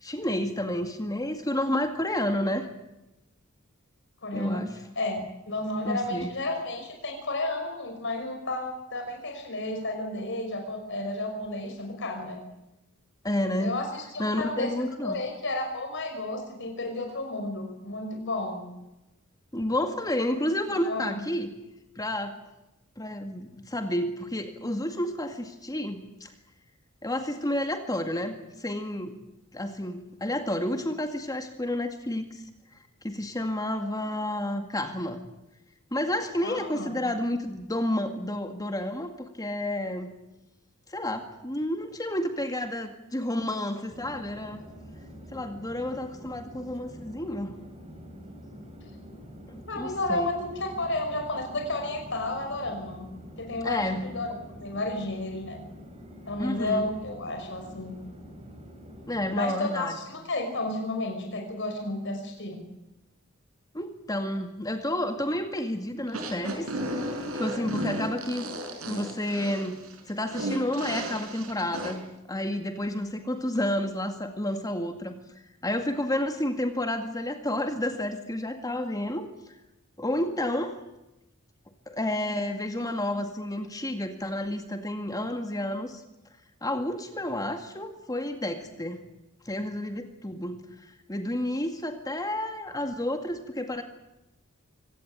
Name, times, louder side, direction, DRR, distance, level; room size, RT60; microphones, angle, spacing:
voice 1, 0.0-2.7 4.3-4.8 5.8-6.3 13.2-13.7 14.2-15.2 19.5-21.5 22.0-22.4 23.0-26.3 27.0-29.2 29.5-32.4 33.0-35.2 35.9-40.2 40.9-44.6 45.3-47.6 49.5-50.3 53.6-54.1 56.4-56.9 59.1-60.0 63.7-67.1 67.3-68.5 68.9-69.8 70.1-75.2 75.6-79.5 80.0-80.8 81.9-86.0 86.6-89.0 89.5-93.8, left 1 dB, 15° left, 6 dB, 2.0 m, -30 dB
voice 2, 4.2-4.6 5.0-12.4 13.6-14.7 15.0-18.6 20.7-21.2 36.4-36.9 49.7-53.1 53.4-55.6 56.3-58.0 59.3-62.6, left 2 dB, 60° left, 3 dB, 5.7 m, -32 dB
Chatter / Fixed-wing aircraft airplane, 43.9-59.3, equal, 30° right, 4.9 m, -46 dB
sound 1, 66.1-71.9, right 1 dB, 85° right, 5.4 m, -34 dB
24.5 x 18.0 x 8.9 m, 0.93 s
head